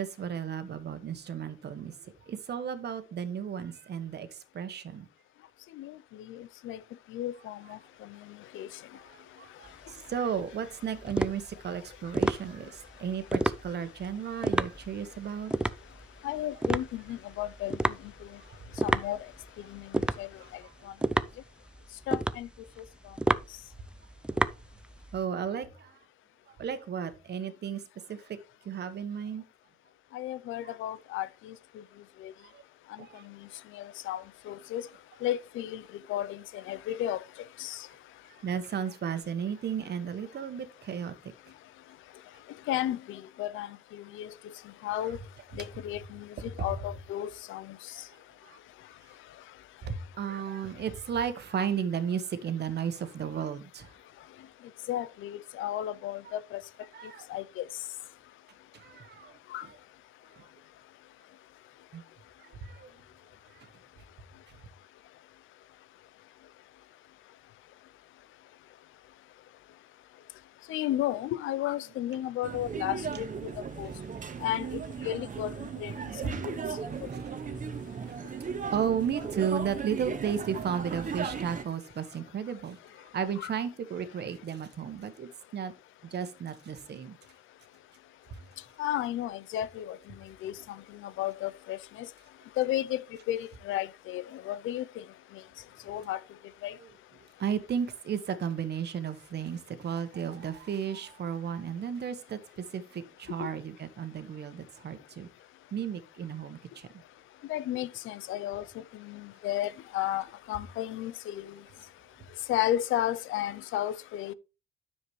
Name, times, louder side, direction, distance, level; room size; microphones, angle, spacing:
voice 1, 0.0-5.1 8.9-15.5 18.4-18.8 20.4-21.1 23.8-23.9 25.1-26.0 26.5-27.8 28.1-28.4 28.6-29.4 30.6-30.7 32.4-32.6 32.9-33.3 38.4-41.3 45.0-45.1 45.7-45.9 46.4-46.9 47.9-48.6 49.8-53.9 56.2-56.4 56.9-57.3 58.7-59.8 60.3-60.5 61.9-62.0 62.4-62.9 63.5-63.7 76.2-76.5 77.1-85.7 86.1-87.2 88.3-88.4 96.7-96.9 97.2-105.3 105.7-107.0, right 7 dB, 55° right, 1.4 m, -35 dB
voice 2, 6.3-6.8 7.1-7.8 8.1-8.2 8.5-8.7 16.2-18.0 18.8-19.2 19.7-20.3 22.1-22.5 30.1-31.5 32.2-32.3 33.3-33.4 33.7-34.8 35.2-35.8 36.1-37.2 37.6-37.9 42.7-44.3 44.8-45.2 45.5-47.8 54.9-56.6 57.3-57.6 59.5-59.7 70.7-73.3 73.8-73.9 74.4-74.7 75.0-75.5 75.8-75.9 76.4-76.6 83.4-83.5 88.8-90.0 90.4-90.5 91.0-92.1 92.6-95.0 95.9-96.2 96.6-96.8 107.5-108.7 108.9-111.5 112.5-114.3, left 13 dB, 85° left, 0.6 m, -33 dB
sound 1, 9.7-25.2, right 1 dB, 5° right, 0.5 m, -32 dB
sound 2, 72.4-81.6, right 6 dB, 40° right, 1.0 m, -37 dB
9.6 x 7.2 x 3.2 m
cardioid pair, 90°, 20 cm